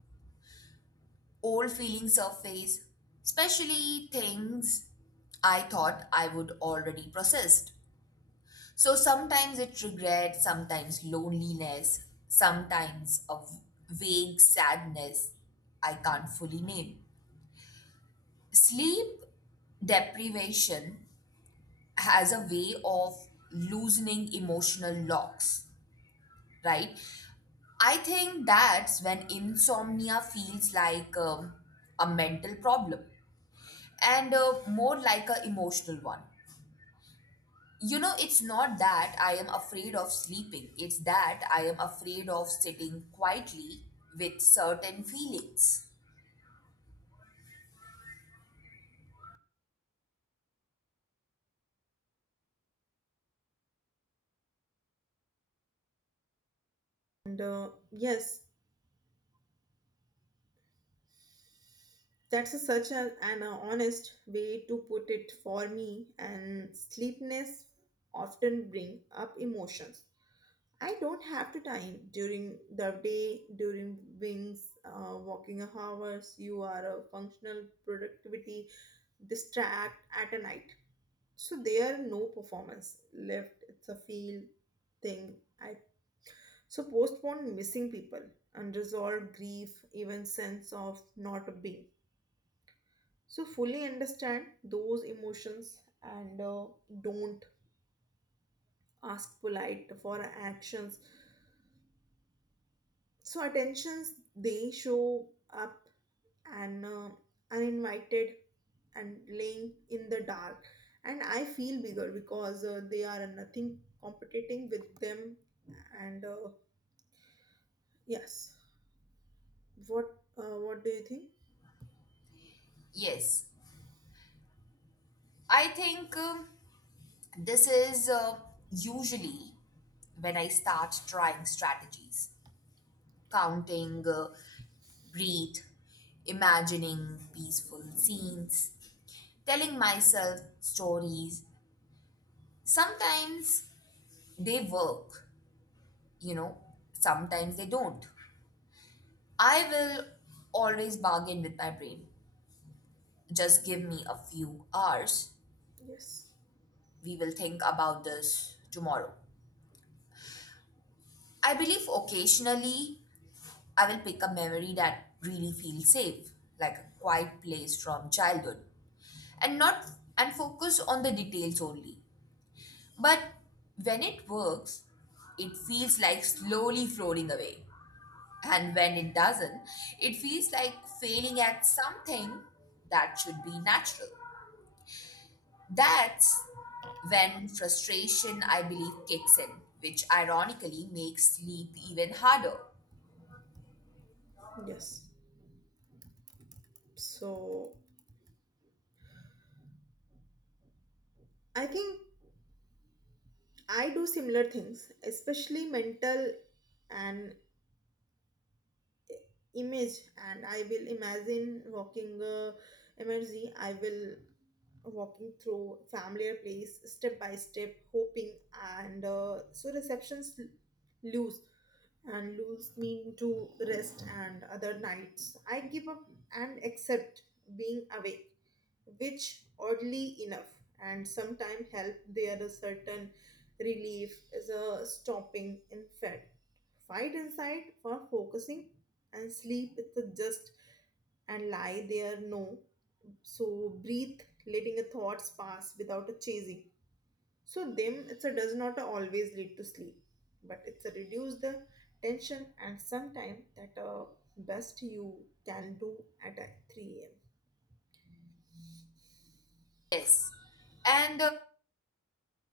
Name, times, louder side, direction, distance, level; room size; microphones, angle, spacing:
voice 1, 1.4-2.8 3.2-4.8 5.4-7.6 8.5-12.0 12.3-13.6 13.9-15.2 15.8-17.0 17.6-17.8 18.5-19.1 19.8-21.0 22.0-23.2 23.5-25.6 26.6-27.3 27.8-31.6 32.0-33.0 33.6-36.2 37.8-43.8 44.1-45.8 47.5-48.2 49.2-49.3 122.9-123.4 123.7-123.8 125.5-126.5 127.0-129.5 130.2-132.2 133.3-134.6 135.1-135.6 136.3-138.7 139.1-141.4 142.7-143.6 144.4-145.2 146.2-146.6 147.0-148.3 149.4-152.1 152.6-152.7 153.3-155.3 157.0-159.1 160.2-160.6 161.4-162.9 163.4-166.2 166.6-168.6 169.0-171.9 172.6-173.4 173.8-174.8 175.2-182.5 182.9-185.3 185.7-192.7 194.4-194.7 259.9-260.3 260.8-261.3, left 3 dB, 20° left, 1.2 m, -30 dB
voice 2, 57.2-58.4 61.2-61.4 61.6-62.0 62.3-67.6 68.1-70.0 70.8-80.6 81.4-83.5 83.9-84.5 85.0-85.8 86.2-91.8 93.3-97.4 99.0-101.4 103.2-105.8 106.4-107.2 107.5-108.3 108.9-115.4 115.7-116.5 117.2-117.3 118.1-118.5 119.8-121.2 134.9-135.1 137.4-138.4 155.8-156.2 186.8-186.9 194.5-195.1 195.5-195.6 197.0-197.8 199.0-199.3 199.6-199.7 201.5-202.0 203.7-206.4 206.9-207.4 209.1-209.2 209.5-214.2 214.8-220.5 221.0-221.4 222.0-227.1 227.5-228.2 228.9-230.5 230.8-236.2 236.9-238.7 239.1-240.8 241.3-242.6 243.0-246.6 247.5-249.9 250.4-254.1 254.4-257.1 258.1-259.2 260.5-260.6, right 2 dB, 20° right, 0.6 m, -38 dB
14.5 x 8.8 x 5.9 m
head